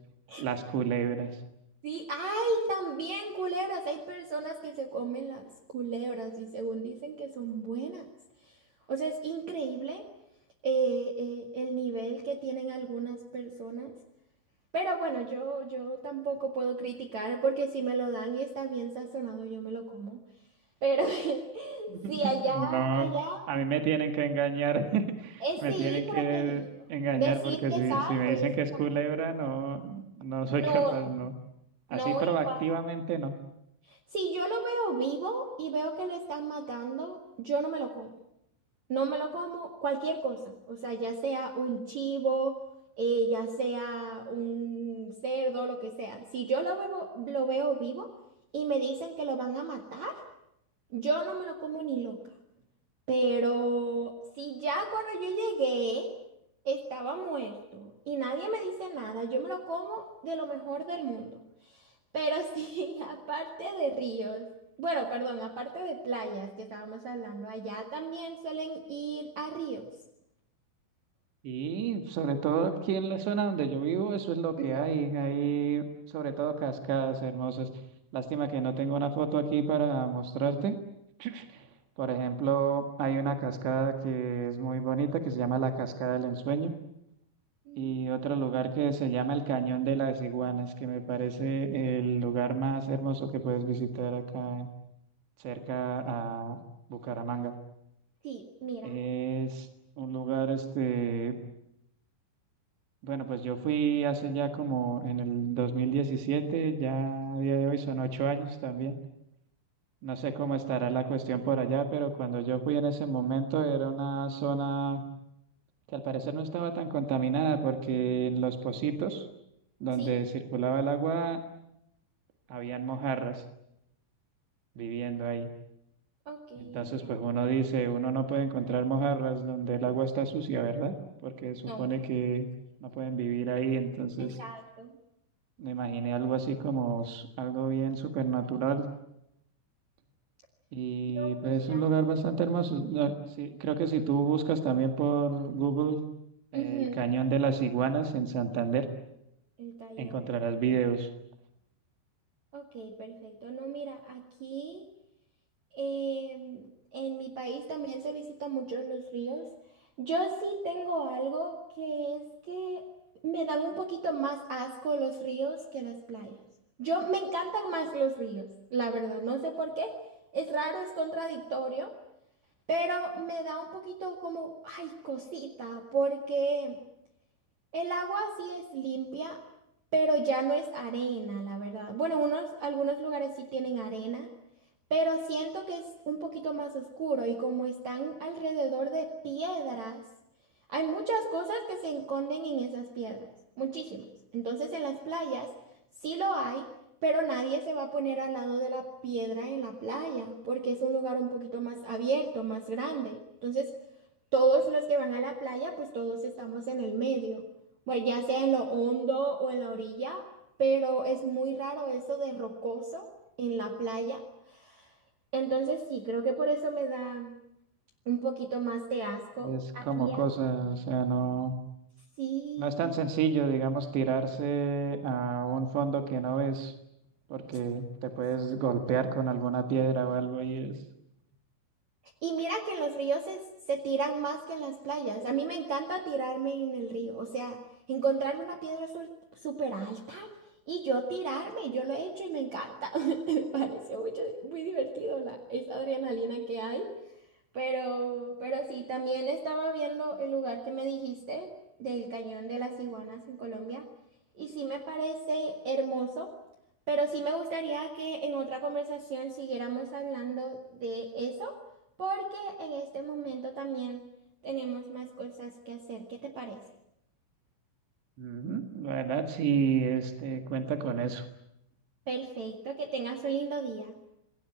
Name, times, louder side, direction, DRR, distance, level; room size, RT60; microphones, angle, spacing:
voice 1, 0.4-1.4 21.9-23.1 23.5-26.6 26.9-31.3 31.9-33.3 71.4-75.8 76.1-77.7 78.1-80.8 81.2-81.7 82.0-86.7 87.8-94.7 95.4-96.6 96.9-97.6 98.8-99.7 100.0-101.3 103.0-109.0 110.0-115.0 115.9-119.3 119.8-121.4 122.5-123.4 124.8-125.5 126.6-130.9 131.2-132.5 132.8-134.4 135.6-138.9 140.7-146.0 146.5-148.9 150.0-151.1 219.4-221.5 222.6-226.7 227.3-230.7 268.2-271.3, right 6 dB, 65° right, 6 dB, 3.8 m, -30 dB
voice 2, 1.8-8.1 8.9-10.0 10.6-13.9 14.7-20.2 20.8-23.4 25.4-26.7 27.2-28.5 30.6-30.9 31.9-32.6 33.9-38.1 38.9-42.6 43.0-48.1 48.5-50.2 50.9-52.2 53.1-56.1 56.6-61.4 61.7-64.5 64.8-69.9 74.6-74.9 80.6-80.7 87.7-88.1 98.2-99.0 120.0-120.1 126.3-127.1 131.7-131.9 134.2-134.9 141.1-141.8 146.5-147.0 149.6-150.2 152.5-154.9 155.7-159.5 160.0-162.9 163.2-166.4 166.8-169.9 170.3-171.9 172.7-176.8 177.7-179.4 179.9-184.3 184.9-190.0 190.7-193.3 193.6-194.1 194.3-195.5 196.0-196.7 197.0-203.7 204.3-207.4 207.9-210.2 210.6-213.1 213.4-214.2 214.5-214.9 215.3-217.3 218.1-220.2 222.2-222.9 232.2-237.6 237.9-239.1 239.4-240.3 240.7-246.9 247.5-251.5 251.8-253.9 254.3-256.3 256.9-261.6 262.0-264.0 264.4-266.6 272.1-273.9, right 4 dB, 45° right, 3 dB, 2.7 m, -32 dB
27.5 x 22.0 x 9.0 m, 0.79 s
omnidirectional pair, 5.6 m